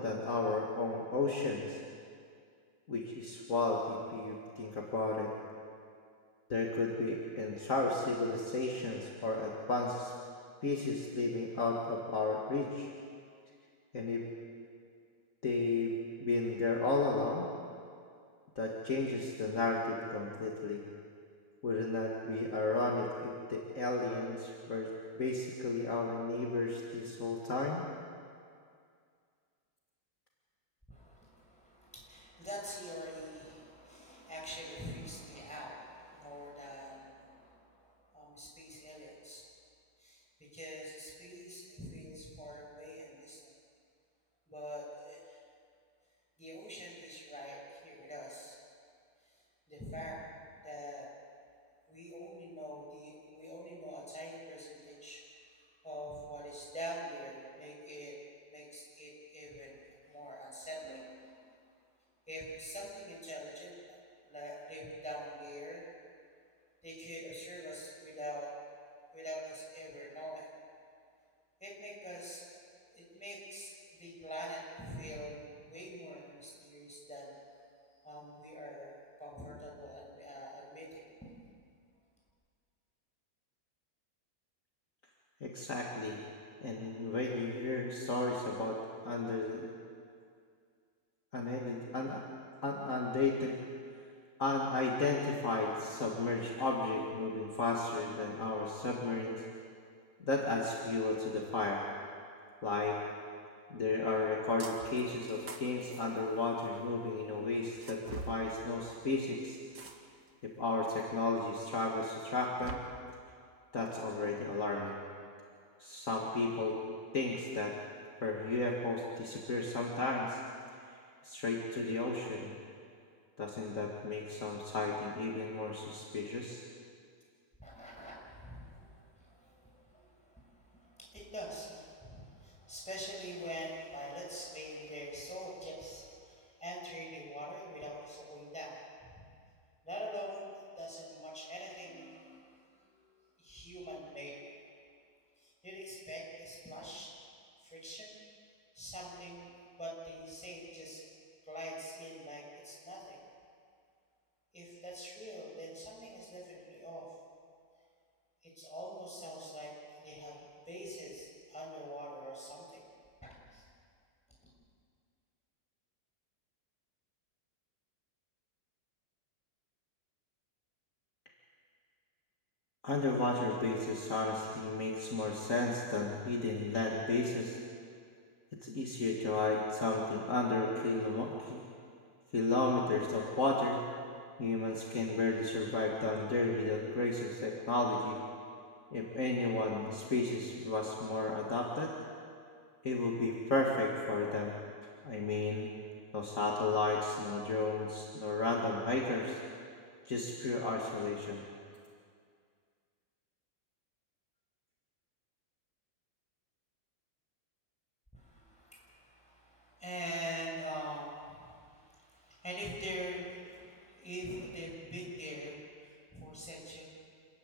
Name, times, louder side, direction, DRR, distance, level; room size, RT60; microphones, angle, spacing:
voice 1, 0.0-1.8 2.9-5.3 6.5-10.1 10.6-12.9 13.9-14.2 15.4-17.5 18.6-20.8 21.6-27.9 85.4-86.2 86.6-89.7 91.3-92.2 92.6-93.5 94.4-99.4 100.3-101.8 102.6-103.0 103.7-109.6 110.4-112.8 113.7-115.0 115.8-116.8 117.1-117.8 118.2-120.4 120.9-121.0 121.2-122.5 123.4-126.6 172.8-177.6 178.6-181.6 182.3-183.8 184.4-188.2 188.9-192.0 192.8-194.6 195.0-195.7 196.1-199.4 200.1-201.4, left 3 dB, 45° left, -2 dB, 2.3 m, -33 dB
voice 2, 30.9-39.4 40.0-40.2 40.5-43.4 44.5-45.4 46.4-48.6 49.7-50.2 50.6-51.1 51.9-55.2 55.8-58.1 58.5-59.8 60.1-61.5 62.3-64.0 64.3-65.9 66.8-68.5 69.1-70.5 71.6-77.3 78.0-78.9 79.2-81.3 127.6-139.2 139.8-144.7 145.4-147.1 147.6-148.1 148.7-149.5 149.8-151.0 151.4-153.2 154.5-157.2 158.4-162.8 163.5-163.7 208.1-216.8, equal, 5° left, -3 dB, 6.9 m, -45 dB
sound 1, 104.6-105.0 105.3-106.8 107.7-108.4 109.7-110.3 111.0-111.1 112.2-112.7, right 3 dB, 85° right, 2.8 m, -44 dB
28.0 x 15.0 x 9.9 m, 2.2 s
omnidirectional pair, 2.0 m